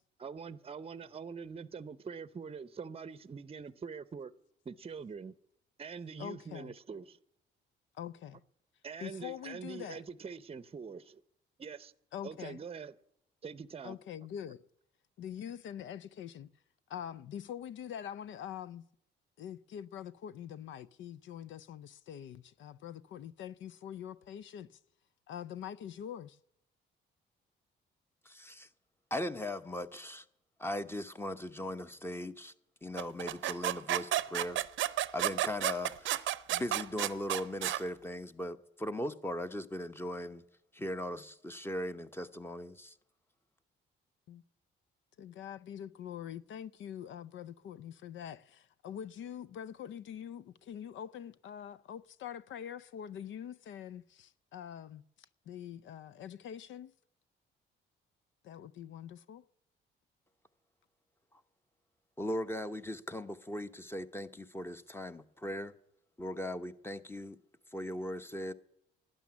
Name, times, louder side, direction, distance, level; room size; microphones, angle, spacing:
voice 1, 0.2-4.3 4.6-5.3 5.8-7.2 8.8-11.2 11.6-11.9 12.2-12.9 13.4-14.0, right 5 dB, 30° right, 0.7 m, -44 dB
voice 2, 6.2-6.7 8.0-8.4 9.0-10.0 12.1-12.6 13.8-14.7 15.2-16.5 16.9-18.8 19.4-24.8 25.3-26.4 44.3-44.4 45.2-55.0 55.5-56.9 58.4-59.4, left 9 dB, 75° left, 0.6 m, -44 dB
voice 3, 28.2-28.7 29.1-30.2 30.6-32.5 32.8-34.6 35.1-40.4 40.7-42.9 62.2-65.7 66.2-67.4 67.7-68.5, left 1 dB, 10° left, 1.0 m, -39 dB
sound 1, 33.0-37.8, right 13 dB, 75° right, 0.7 m, -32 dB
12.0 x 9.8 x 9.6 m
cardioid pair, 90°, 20 cm